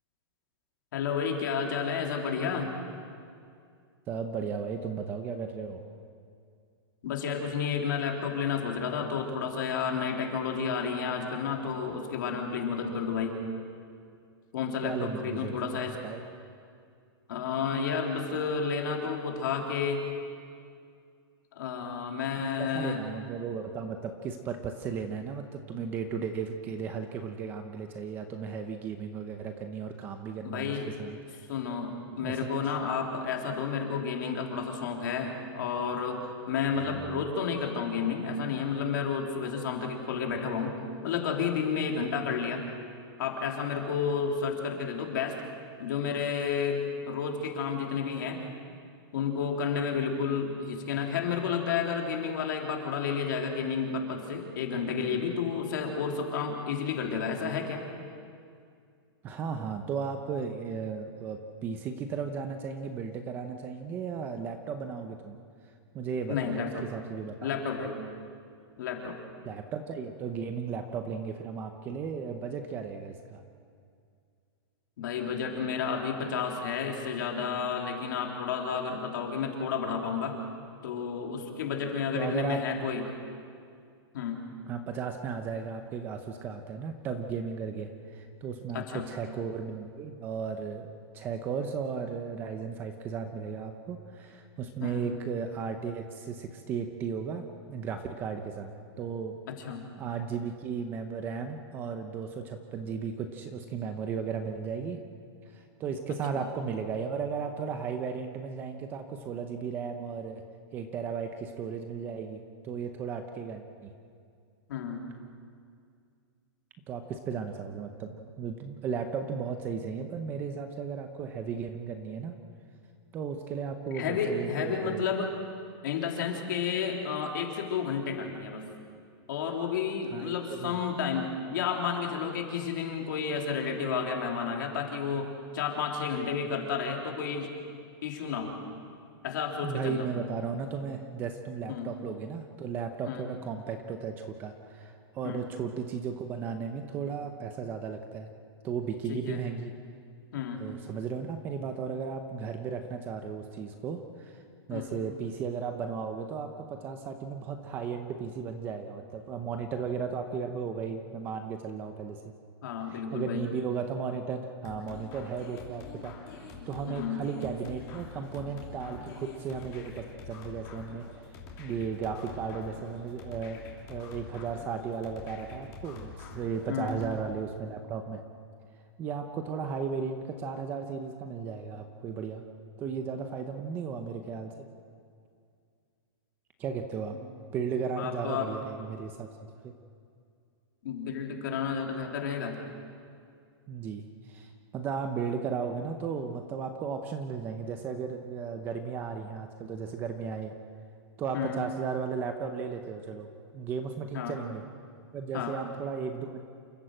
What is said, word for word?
Hello भाई, क्या हाल चाल है? सब बढ़िया। सब बढ़िया भाई। तुम बताओ क्या कर रहे हो। बस यार कुछ नहीं, एक ना लैपटॉप लेना सोच रहा था, तो थोड़ा सा यार नई टेक्नोलॉजी आ रही है आजकल ना, तो उसके बारे में प्लीज मदद कर दो भाई। कौन सा क्या लैपटॉप लेने की खरीदूं सोच थोड़ा रहे सा हो इस- बताओ। आ, यार बस लेना तो वो था कि आ, कैसा लेना मैं है मतलब वो बता, मतलब किस पर्पज से लेना है ना, मतलब तुम्हें डे टू डे के लिए हल्के फुल्के काम के लिए चाहिए या तुम्हें हैवी गेमिंग वगैरह करनी है और काम भी करना है भाई उसके संग। सुनो, मेरे ऐसा को ना कुछ। आप ऐसा दो, मेरे को गेमिंग का थोड़ा सा शौक है। और मैं मतलब रोज तो नहीं करता हूँ गेमिंग, ऐसा नहीं है, मतलब मैं रोज सुबह से शाम तक ही खोल के बैठा हुआ हूँ। मतलब कभी दिन में एक घंटा कर लिया। आप ऐसा मेरे को सर्च करके दे दो बेस्ट, जो मेरे रोज के काम जितने भी हैं उनको करने में बिल्कुल हिचके ना। खैर मेरे को लगता है अगर गेमिंग वाला एक बार थोड़ा ले लिया जाएगा गेमिंग पर्पज से एक घंटे के लिए भी, तो वो उसे और सब काम इजीली कर देगा। ऐसा है क्या? हाँ हाँ, तो आप पीसी की तरफ जाना चाहेंगे, बिल्ड कराना चाहेंगे या लैपटॉप बनाओगे तुम। मुझे ये नहीं, बताओ उसके हिसाब से लैपटॉप। भी बता लैपटॉप दूंगा। भाई, लैपटॉप। लैपटॉप चाहिए तो गेमिंग लैपटॉप लेंगे फिर हम आपके लिए। बजट क्या रहेगा इसका। भाई बजट मेरा अभी पचास है, इससे ज़्यादा लेकिन आप थोड़ा सा अगर बताओगे मैं थोड़ा बढ़ा पाऊंगा। तो उसके बजट में तो अगर इतने अगर में है आप, कोई। हम्म। हाँ पचास में आ जाएगा आपके। आसूस का आता है ना टफ गेमिंग करके, तो उसमें अच्छा। आपको छः कोर मिलेंगे और छः कोर्स और राइजन फाइव के साथ मिलेगा आपको। उसमें एक हम्म। R T x sixty eighty होगा ग्राफिक कार्ड के साथ। तो अच्छा। आठ जी बी की मेम रैम और दो सौ छप्पन जी बी कुछ उसकी मेमोरी वगैरह मिल जाएगी। तो इसके साथ अच्छा। आपको मिलेगा ये। और अगर आप थोड़ा हाई वेरिएंट में जाएंगे तो आपको सोलह जी बी रैम और एक टेराबाइट की स्टोरेज मिल जाएगी। तो ये थोड़ा अटकेगा नहीं। हम्म। तो आप किस पे जाना चाहोगे मतलब। लैपटॉप तो बहुत सही सही है पर मेरे हिसाब से अगर आपको हैवी गेमिंग करनी है ना, तो उसके लिए आपको वो हैवी चाहिए कि हैवी मतलब इन द सेंस के एक से दो घंटे करनी है बस। और वो भी हाँ मतलब एक दो सम टाइम। या आप मान के चलो कि किसी दिन कोई ऐसा रिलेटिव आ गया, मेहमान आ गया, ताकि वो चार पाँच छः घंटे भी करता रहे तो कोई इशू ना हो। ऐसा आप सोच के चल भाई लो। मैं बता रहा हूँ ना तुम्हें, जैसे तुम लैपटॉप हम्म। लोगे ना तो लैपटॉप थोड़ा हम्म। कॉम्पैक्ट होता है, छोटा। और हम्म। छोटी चीज़ों को बनाने में थोड़ा पैसा ज़्यादा लगता है, तो वो बिकेगी ठीक भी है। महंगी। तो हम्म। समझ रहे हो ना आप मेरी बात। और अगर आप घर में रखना चाह रहे हो उस चीज़ को, हम्म। जैसे पीसी अगर आप बनवाओगे तो आपका पचास साठ में बहुत हाई एंड पीसी बन जाएगा। मतलब मॉनिटर वगैरह तो आपके घर में होगा ही, मैं मान के चल रहा हूँ पहले से। हाँ बिल्कुल अगर भाई। नहीं भी होगा तो मॉनिटर, हाँ मॉनिटर है देख लो आपके पास। तो हम एक खाली हम्म। कैबिनेट में कंपोनेंट डाल के खुद से हमें जो पसंद है, जैसे हमने ये ग्राफिक कार्ड है, जैसे मैंने एक हज़ार साठ ही वाला बता रहा था आपको, ये पचास हज़ार हम्म। वाले उसमें लैपटॉप में। ये आपको थोड़ा हाई वेरिएंट का चार हज़ार सीरीज़ का मिल जाएगा आपको कोई बढ़िया। तो ये ज़्यादा फायदेमंद नहीं हुआ मेरे ख्याल से। क्या कहते हो आप। बिल्ड कराना बात तो ज़्यादा बढ़िया रहेगा आप मेरे हिसाब से तो फिर। बिल्ड कराना ज़्यादा बेहतर रहेगा। जी। मतलब आप बिल्ड कराओगे ना तो मतलब आपको ऑप्शंस मिल जाएंगे। जैसे अगर अ, गर्मियाँ आ रही हैं आजकल, तो जैसे गर्मियाँ आई तो आप पचास हम्म। हज़ार वाला लैपटॉप ले लेते हो, चलो गेम उसमें ठीक हाँ। चलेंगे। पर जैसे आप हाँ। थोड़ा एक दो घंटे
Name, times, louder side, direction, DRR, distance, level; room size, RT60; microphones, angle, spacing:
voice 1, 0.9-2.7 7.0-13.4 14.5-16.0 17.3-20.0 21.5-23.0 30.4-30.9 31.5-36.2 36.5-40.7 41.0-42.6 43.2-45.4 45.8-48.4 49.1-57.8 66.3-66.9 67.4-68.0 68.8-69.2 75.0-80.4 80.8-83.0 84.1-84.4 88.7-89.1 94.8-95.0 99.5-99.8 106.3-106.5 114.7-115.0 123.9-125.3 125.8-128.6 129.3-135.3 135.5-137.5 138.0-138.5 139.2-140.1 141.7-141.9 143.0-143.3 145.2-145.5 149.1-149.4 150.3-150.6 154.7-155.0 162.6-163.5 166.9-167.2 176.7-177.0 188.0-188.5 190.8-192.6 201.3-201.6 204.1-204.4 205.3-205.6, left 6 dB, 50° left, 1 dB, 3.3 m, -31 dB
voice 2, 4.1-5.8 14.8-16.2 22.6-31.4 32.2-32.5 36.8-37.2 59.2-65.4 65.9-67.5 69.4-73.4 82.1-82.6 84.7-90.9 91.1-98.7 99.0-99.4 100.0-105.0 105.5-110.4 110.7-113.9 116.9-122.3 123.1-125.1 130.1-130.8 139.6-148.3 148.6-149.7 150.6-154.4 154.7-162.2 162.9-173.6 173.9-178.2 179.0-182.4 182.8-184.7 186.6-187.2 187.5-189.3 189.6-189.7 193.7-200.6 201.2-203.3 203.5-204.6 205.1-206.5, right 6 dB, 15° right, 6 dB, 0.7 m, -35 dB
sound 1, 164.6-177.1, left 4 dB, 25° left, 3.1 m, -45 dB
28.5 x 14.0 x 7.7 m, 2.3 s
hypercardioid pair, 175°, 13 cm